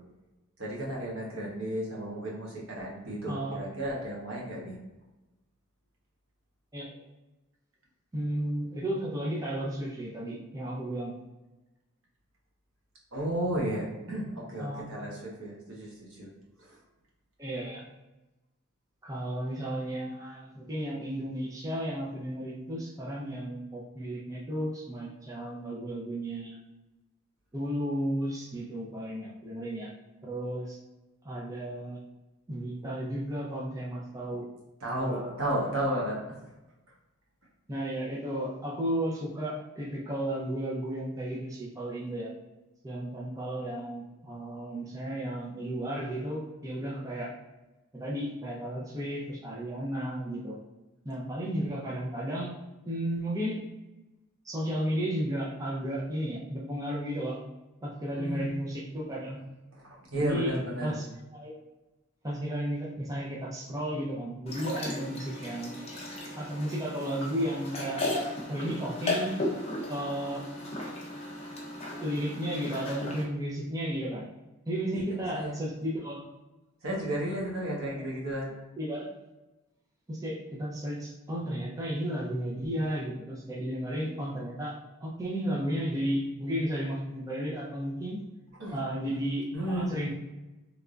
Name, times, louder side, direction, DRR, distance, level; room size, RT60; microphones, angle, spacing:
voice 1, 0.6-4.7 13.1-16.3 16.7-16.8 34.8-36.4 58.1-58.5 59.7-61.0 74.9-75.0 75.3-75.5 76.8-78.5 88.6-88.8 89.5-89.9, right 1 dB, 75° right, -4 dB, 1.2 m, -33 dB
voice 2, 3.3-3.7 6.7-7.1 8.1-11.2 14.6-15.1 17.4-17.8 19.0-26.6 27.5-29.9 30.2-30.8 31.2-32.0 32.5-34.5 34.9-35.3 37.7-42.3 42.8-47.3 47.9-50.6 51.0-52.5 52.8-53.6 54.4-57.4 57.8-59.4 60.1-60.5 60.8-61.1 61.3-61.5 62.2-65.8 66.3-68.0 68.5-69.4 69.9-70.5 72.0-74.3 74.7-76.3 78.0-78.1 78.8-79.1 80.1-88.2 88.7-90.1, equal, 15° right, -5 dB, 0.6 m, -33 dB
sound 1, 64.5-73.2, left 1 dB, 30° left, 0.8 m, -36 dB
3.5 x 3.3 x 2.5 m, 1.0 s
head